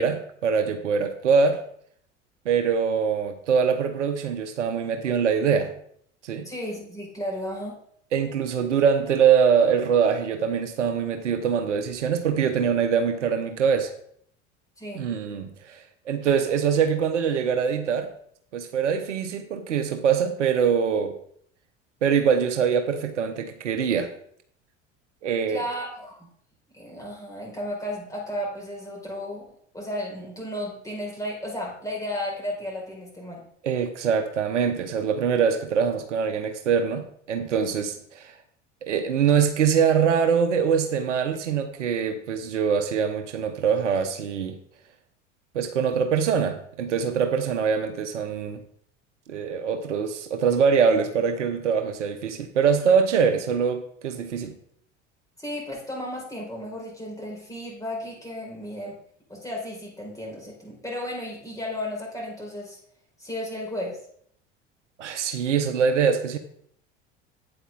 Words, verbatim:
para yo poder actuar, pero toda la preproducción yo estaba muy metido en la idea, ¿sí? Sí, sí, sí, claro, ajá. E incluso durante la- el rodaje yo también estaba muy metido tomando decisiones porque yo tenía una idea muy clara en mi cabeza. Sí, Mm, Entonces eso hacía que cuando yo llegara a editar, pues fuera difícil porque eso pasa, pero, pero igual yo sabía perfectamente qué quería. Eh, claro. Eh, Ajá, en cambio acá, acá pues es otro, o sea, tú no tienes la, o sea, la idea creativa la tiene este man. Exactamente, o sea, es la primera vez que trabajamos con alguien externo, entonces eh, no es que sea raro que- o esté mal, sino que pues yo hacía mucho no trabajaba así pues con otra persona, entonces otra persona obviamente son eh, otros, otras variables para que el trabajo sea difícil, pero ha estado chévere, solo que es difícil. Sí, pues toma más tiempo, mejor dicho, entre el feedback y que miren, o sea, sí, sí, te entiendo, sí te- pero bueno, y, y ya lo van a sacar entonces sí o sí el jueves. Ah, sí, esa es la idea, es que sí.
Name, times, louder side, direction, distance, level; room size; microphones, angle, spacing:
voice 1, 0.0-1.6 2.4-5.7 6.2-6.5 8.1-13.9 14.9-18.1 18.5-21.2 22.0-24.1 25.2-25.6 33.6-38.3 38.8-44.6 45.5-48.6 49.3-54.5 65.0-66.4, right 6 dB, 75° right, 1.0 m, -23 dB
voice 2, 6.4-7.8 14.8-15.1 25.5-26.3 26.7-29.4 29.7-33.5 55.4-59.0 59.3-62.8 63.2-64.0, left 1 dB, 10° left, 4.6 m, -34 dB
8.8 x 8.0 x 3.8 m
figure-of-eight pair, 70°, 36 cm